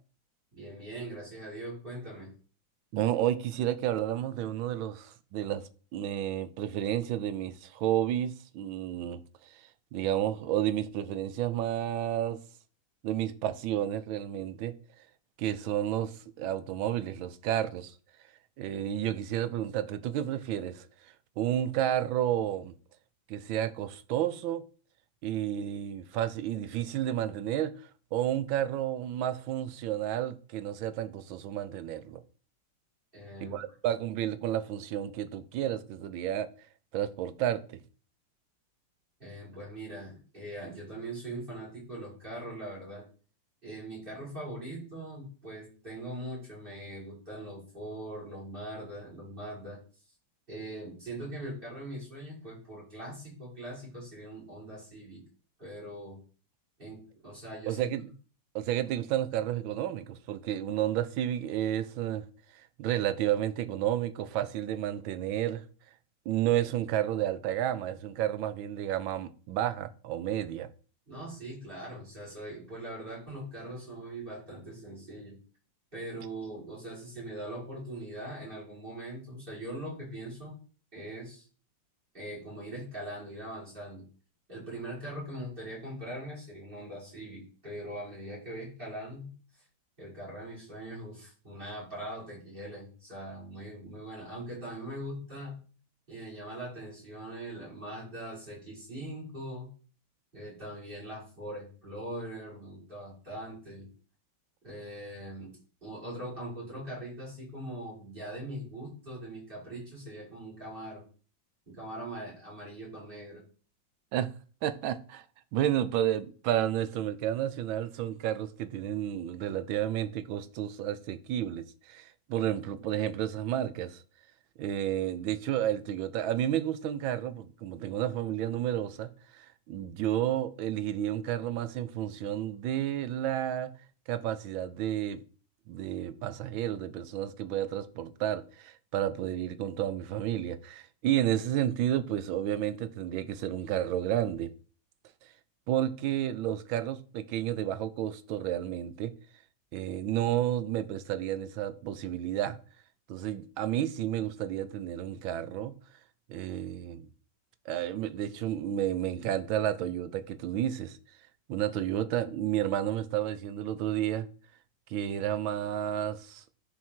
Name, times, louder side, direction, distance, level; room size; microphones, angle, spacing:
voice 1, 0.5-2.3 33.1-33.6 39.2-43.0 43.6-49.8 50.5-55.2 55.6-56.2 56.8-57.9 71.1-75.4 75.9-80.6 80.9-81.4 82.1-84.0 84.5-89.6 90.0-95.6 96.1-99.7 100.3-103.9 104.6-105.6 105.8-111.0 111.7-113.4, right 1 dB, 25° right, 5.0 m, -41 dB
voice 2, 2.9-5.6 5.9-9.2 9.9-12.4 13.0-14.7 15.4-17.9 18.6-20.9 21.4-22.7 23.3-24.6 25.2-27.7 28.1-32.2 33.4-36.5 36.9-37.8 57.7-58.1 58.5-62.2 62.8-65.6 66.3-70.7 114.1-114.3 114.6-115.2 115.5-124.0 124.6-133.7 134.1-135.2 135.7-144.5 145.7-149.1 149.7-152.6 153.1-155.7 156.3-157.1 157.7-161.0 161.5-164.3 164.9-166.4, right 11 dB, 85° right, 1.5 m, -31 dB
10.5 x 4.6 x 4.4 m
omnidirectional pair, 2.1 m